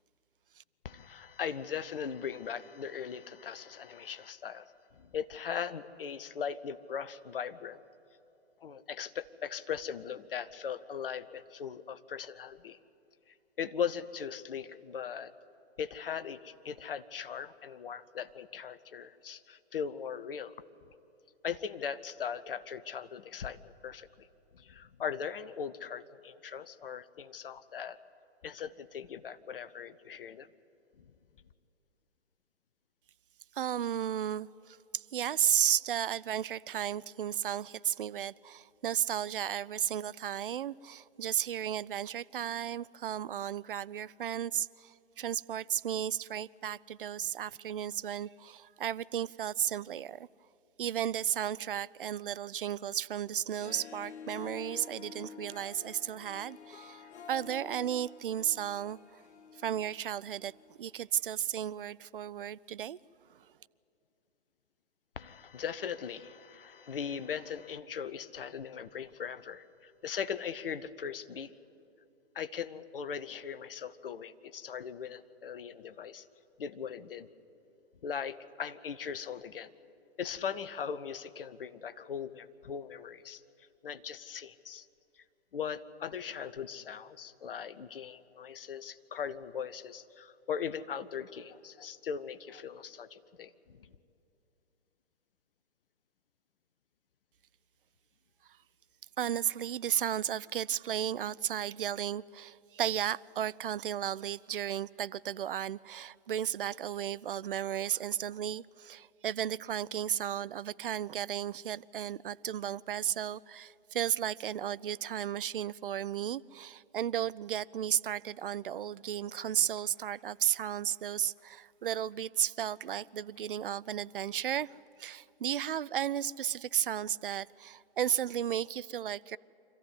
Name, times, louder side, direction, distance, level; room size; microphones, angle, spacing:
voice 1, 0.8-4.7 5.0-7.8 8.6-12.8 13.6-15.3 15.8-20.6 21.4-24.3 24.5-28.0 28.4-30.5 31.0-31.1 65.2-71.5 72.3-76.2 76.6-77.3 78.0-79.7 80.2-83.4 83.8-84.9 85.2-85.3 85.5-94.0, left 7 dB, 55° left, 0.9 m, -39 dB
voice 2, 33.5-50.3 50.8-59.0 59.5-60.5 60.8-63.0 63.3-63.4 99.2-129.4, right 10 dB, 55° right, 0.5 m, -34 dB
Harp, 53.5-60.9, left 6 dB, 80° left, 0.6 m, -49 dB
sound 1, 119.1-126.3 126.5-126.6 127.4-127.7, left 1 dB, 20° left, 5.1 m, -70 dB
25.0 x 14.5 x 9.7 m
figure-of-eight pair, 120°, 33 cm